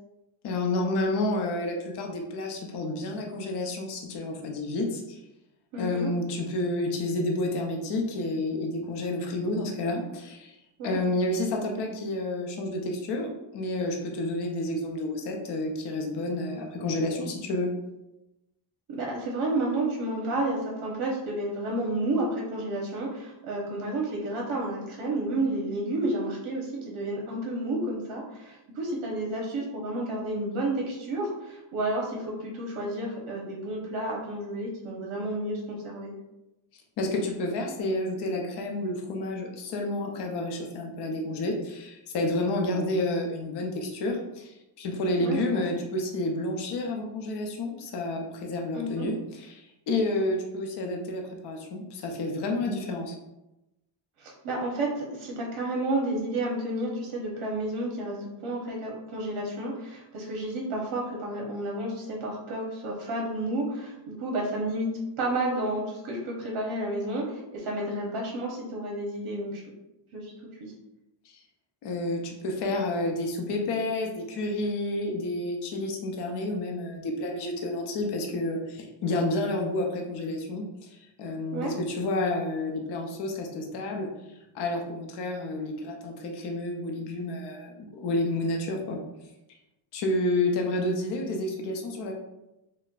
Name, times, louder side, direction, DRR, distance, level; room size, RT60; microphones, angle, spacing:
voice 1, 0.4-5.2 5.8-10.5 10.8-17.7 37.0-53.2 71.3-71.4 71.8-84.1 84.5-89.0 89.9-92.2, left 2 dB, 55° left, 1 dB, 0.6 m, -30 dB
voice 2, 5.7-6.1 10.8-11.0 19.1-36.1 45.2-45.6 48.7-49.1 54.2-64.9 65.2-69.6 70.1-70.3 70.6-70.7 81.5-81.7, right 1 dB, 70° right, -2 dB, 0.8 m, -31 dB
4.0 x 2.1 x 2.2 m, 0.94 s
wide cardioid pair, 170°, 50 cm